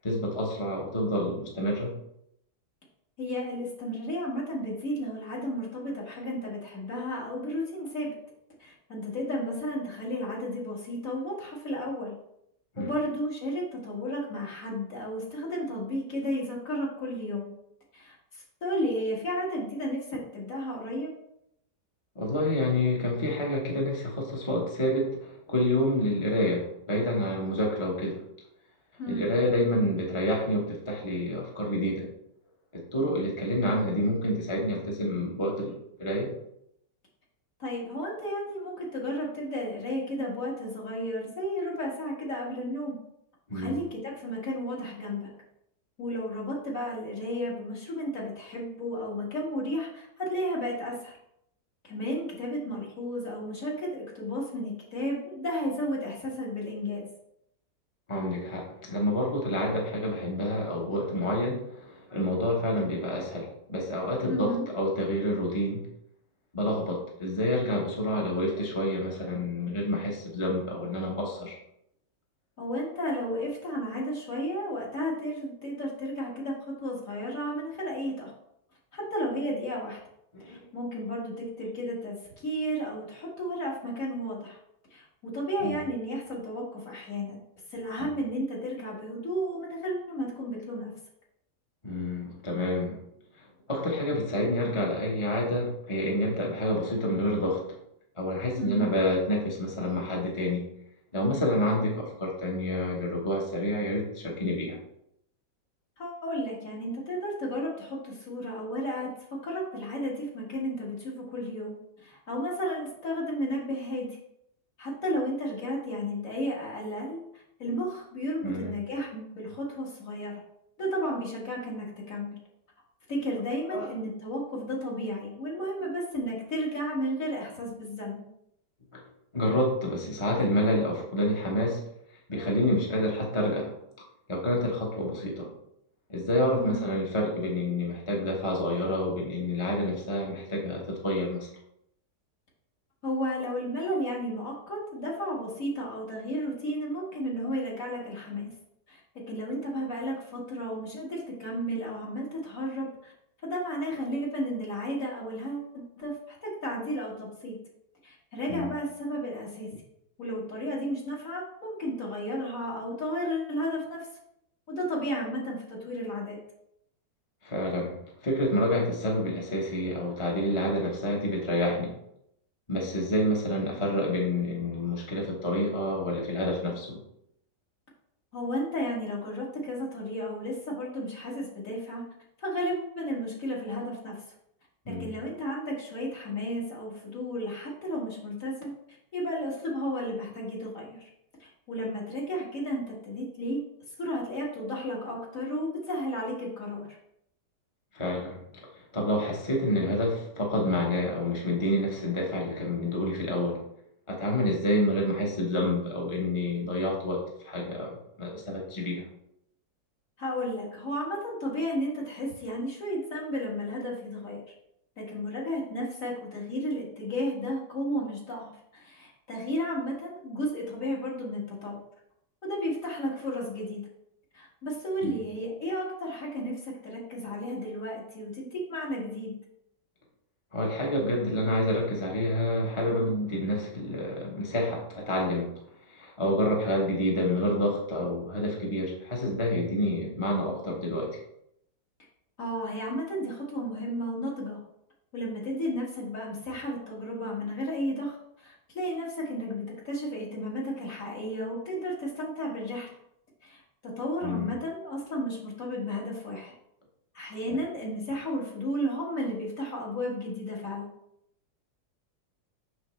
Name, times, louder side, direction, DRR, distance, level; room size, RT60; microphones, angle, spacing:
voice 1, 0.0-1.9 12.7-12.9 22.1-28.2 29.1-32.1 32.7-36.3 43.5-43.8 58.1-65.8 66.5-71.6 80.3-80.6 85.6-85.8 88.0-88.1 91.8-93.0 93.3-97.6 98.2-100.7 101.1-104.8 118.4-118.7 123.7-123.9 128.9-129.0 129.3-131.8 132.3-133.7 134.3-135.5 136.1-141.5 158.5-158.7 167.4-171.9 172.7-177.0 184.9-185.2 197.9-198.4 198.7-203.6 204.1-209.0 225.0-225.2 230.5-235.5 235.9-241.1 254.2-254.5 257.5-257.6, left 1 dB, 20° left, -2 dB, 1.0 m, -28 dB
voice 2, 3.2-8.1 8.6-12.1 12.8-17.5 17.9-21.1 29.0-29.3 37.6-43.0 43.5-45.3 46.0-51.2 51.8-57.1 64.3-64.6 72.6-78.3 78.9-80.0 80.5-84.6 84.9-87.4 87.7-90.9 98.6-98.9 106.0-109.1 109.4-111.8 112.0-114.2 114.8-120.4 120.8-122.4 123.1-128.2 136.5-136.9 143.0-148.5 148.9-149.0 149.3-153.1 153.4-157.6 158.0-159.8 160.2-164.1 164.7-166.4 178.3-182.0 182.4-184.2 184.9-188.7 189.1-191.1 191.4-193.6 194.0-196.9 210.2-214.4 215.0-221.8 222.4-223.9 224.3-229.4 242.4-244.6 245.1-252.9 253.4-256.5 257.1-260.9, equal, 50° left, -3 dB, 2.0 m, -33 dB
6.2 x 6.1 x 3.2 m, 0.76 s
omnidirectional pair, 1.9 m